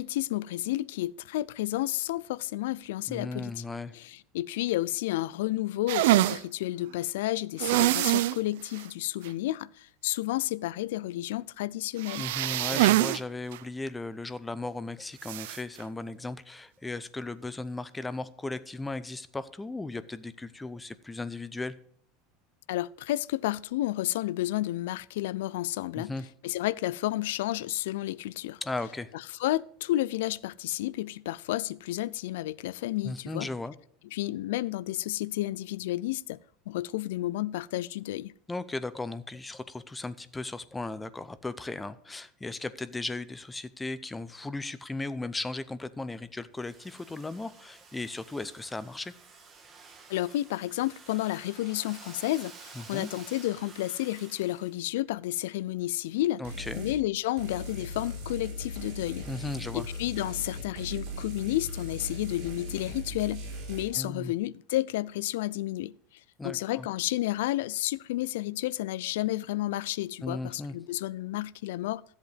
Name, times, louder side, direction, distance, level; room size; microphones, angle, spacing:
voice 1, 0.0-3.6 3.9-12.3 22.7-26.1 26.4-28.6 29.1-33.5 34.1-36.4 36.7-38.3 50.1-56.4 56.8-59.3 59.7-65.9 66.4-72.0, left 15 dB, 90° left, 0.3 m, -31 dB
voice 2, 3.1-3.9 12.2-21.8 26.0-26.3 28.6-29.1 33.0-33.7 38.5-49.2 52.8-53.1 56.4-56.9 59.3-59.9 63.9-64.3 66.4-66.9 70.2-70.8, left 2 dB, 10° left, 0.5 m, -36 dB
sound 1, 5.9-6.4 7.6-8.4 8.7-8.8 9.2-9.3 12.0-13.2 13.5-13.6 15.2-15.6, right 16 dB, 80° right, 0.4 m, -24 dB
Domestic sounds home sounds, 46.6-54.8, right 4 dB, 20° right, 1.4 m, -51 dB
sound 2, 56.4-57.0 57.4-63.8, left 1 dB, 45° right, 4.4 m, -38 dB
13.0 x 8.0 x 3.4 m
supercardioid pair, 170°, 0 cm